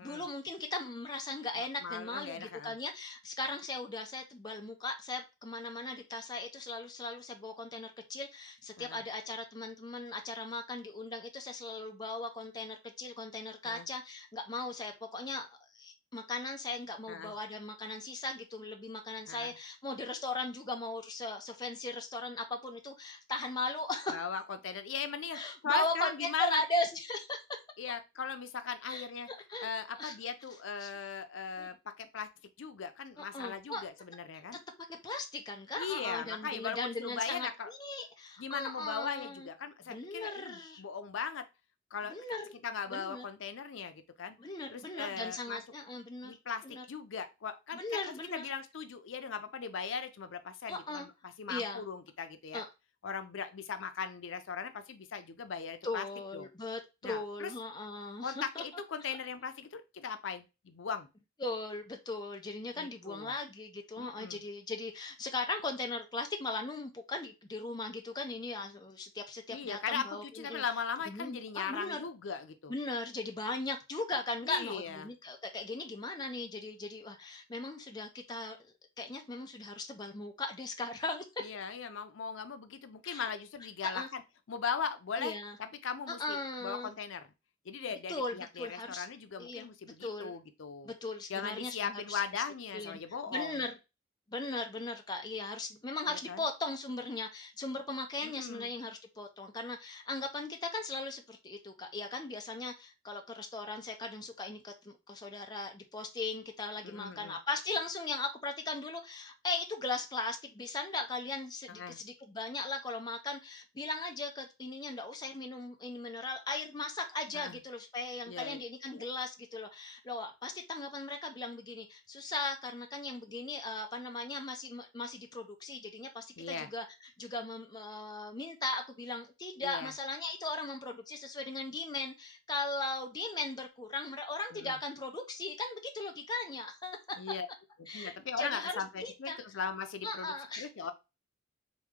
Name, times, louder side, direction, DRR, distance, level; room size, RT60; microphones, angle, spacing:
voice 1, 0.0-15.5 15.7-24.2 25.3-27.4 28.9-29.7 30.0-30.2 30.8-30.9 31.6-31.7 33.2-33.8 34.9-39.5 39.9-40.8 42.1-42.4 42.9-43.2 44.4-46.4 46.6-46.8 47.7-48.5 50.7-51.1 51.5-51.8 52.5-52.7 55.8-58.6 61.4-70.6 71.1-72.1 72.7-78.6 79.0-81.5 83.0-83.3 83.8-84.1 85.2-85.6 86.1-86.9 88.1-89.1 89.4-89.7 90.0-90.3 90.8-92.2 92.7-93.0 93.3-93.7 94.3-126.8 127.2-137.2 137.9-139.4 140.0-140.7, left 3 dB, 20° left, 4 dB, 0.6 m, -38 dB
voice 2, 1.6-2.7 8.8-9.0 13.6-13.9 17.1-17.3 19.3-19.5 24.1-26.6 27.8-29.3 29.6-32.3 32.6-34.6 35.7-37.7 38.4-41.4 41.9-42.2 42.6-44.4 44.7-45.6 46.2-48.0 48.3-52.6 53.0-56.1 56.3-56.5 57.0-57.5 58.2-61.1 62.8-63.3 64.0-64.4 69.5-72.7 74.4-75.1 81.4-84.2 84.5-85.3 85.6-87.2 87.7-90.9 91.3-93.6 96.1-96.4 98.2-98.7 106.8-107.4 111.7-112.0 117.3-117.6 118.3-118.6 118.9-119.0 126.4-126.7 129.6-129.9 134.5-134.8 137.2-137.5 137.9-140.9, left 6 dB, 85° left, 9 dB, 0.5 m, -39 dB
3.6 x 3.1 x 3.6 m, 0.25 s
head